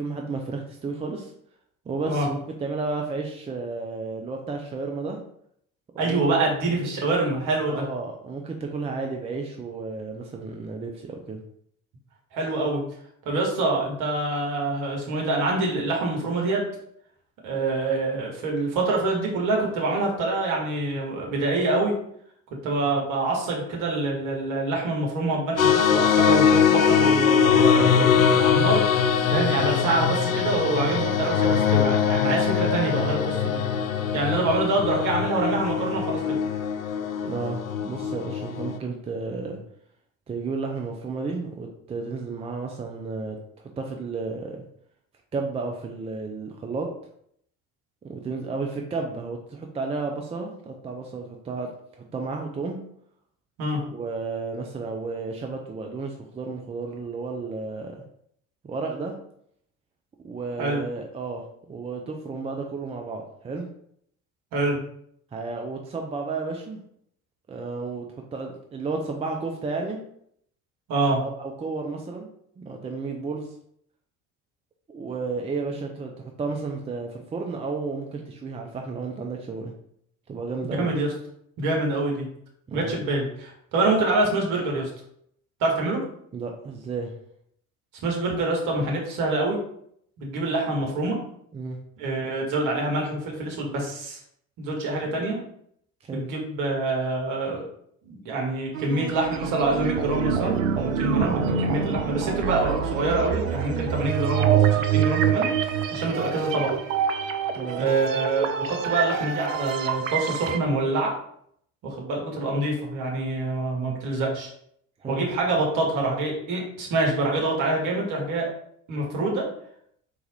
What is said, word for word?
لحد ما الفراخ تستوي خالص وبس. اه ممكن تعملها بقى في عيش آه، اللي هو بتاع الشاورما ده. ايوه بقى اديني في الشاورما، حلو ده. اه ممكن تاكلها عادي بعيش ومثلا بيبسي او كده. حلو قوي. طب يا اسطى انت اسمه ايه ده، انا عندي اللحمه المفرومه ديت آه، في الفتره اللي فاتت دي كلها كنت بعملها بطريقه يعني بدائيه قوي. كنت ب- بعصج كده ال- ال- اللحمه المفرومه بملح على النار، فاهم يعني على ساعه بس كده، وبعدين كنت عايز استوي. يعني عايز فكره تانيه بقى غير القصه دي. يعني اللي انا بعمله ده اقدر ارجع اعملها وارميها على المكرونه وخلاص كده. اه بص يا باشا، انت ممكن ت- تجيب اللحمة المفرومة دي وتنزل معاها مثلا آه، تحطها في ال- في الكبة أو في ال- الخلاط، وتنزل أو في الكبة وتحط عليها بصلة، تقطع بصلة تحطها تحطها معاها وتوم اه ومثلا وشبت وبقدونس وخضار من الخضار اللي هو ال- الورق ده و حلو. اه وتفرم بقى ده كله مع بعض حلو. حلو. ه- وتصبع بقى يا باشا آه، وتحط اللي هو تصبعها كفتة يعني، أو اه أو كور مثلا لو تعمل ميت بولز. وإيه يا باشا ت- تحطها مثلا في الفرن أو ممكن تشويها على الفحم لو أنت عندك شواية، تبقى جامدة أوي. جامد يا اسطى، جامد قوي دي، ما جاتش في اه بالي. طب انا ممكن اعملها سماش برجر يا اسطى، تعرف تعمله؟ لا ازاي؟ سماش برجر يا اسطى من الحاجات السهله قوي. بتجيب اللحمه المفرومه، مم. آه، تزود عليها ملح وفلفل اسود بس، ما تزودش اي حاجه تانية. حلو. بتجيب آه، يعني كميه لحمه مثلا لو عايزها مية جرام مثلا او ميتين جرام، بتجيب كميه اللحمه بس هي تبقى صغيره قوي، يعني ممكن تمانين جرام او ستين جرام كمان، عشان تبقى كذا طبقه. تمام. أه بحط بقى اللحمه دي على الطاسه سخنه مولعه، واخد بالك، وتبقى نضيفه يعني ما ما بتلزقش. حلو. واجيب حاجه بطاطها، راح جاي ايه سماش بقى، راح جاي ضغط عليها جامد، راح جاي مفروده،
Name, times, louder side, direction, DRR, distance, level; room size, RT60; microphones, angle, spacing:
voice 1, 0.0-1.3 1.9-5.2 5.9-6.2 7.7-11.4 37.2-39.6 40.3-43.4 43.8-44.6 45.3-46.9 48.0-52.8 53.9-58.0 58.6-59.1 60.2-61.4 61.7-63.7 65.3-66.8 67.5-70.0 71.2-72.3 72.6-73.5 74.9-79.7 80.3-80.9 82.7-82.9 86.3-87.1 91.5-91.8 96.0-96.3 107.5-107.9 115.0-115.3, right 4 dB, 15° right, 2 dB, 0.5 m, -32 dB
voice 2, 6.0-7.8 12.3-12.8 13.2-16.6 17.4-21.9 22.6-28.8 29.3-33.6 34.1-36.4 53.6-53.8 60.6-60.8 64.5-64.8 70.9-71.2 80.6-81.1 81.6-82.2 82.7-84.9 85.6-86.0 88.0-89.6 90.2-91.2 92.0-94.2 94.6-95.4 96.1-97.6 98.0-105.5 105.9-106.8 107.8-111.1 111.8-114.5 115.1-118.5 118.9-119.4, right 2 dB, 50° right, -1 dB, 1.6 m, -26 dB
sound 1, 25.6-38.8, left 7 dB, 80° left, 0.5 m, -22 dB
sound 2, 98.7-110.6, right 8 dB, 70° right, 0.5 m, -26 dB
3.9 x 2.7 x 4.2 m, 0.68 s
figure-of-eight pair, 60°, 41 cm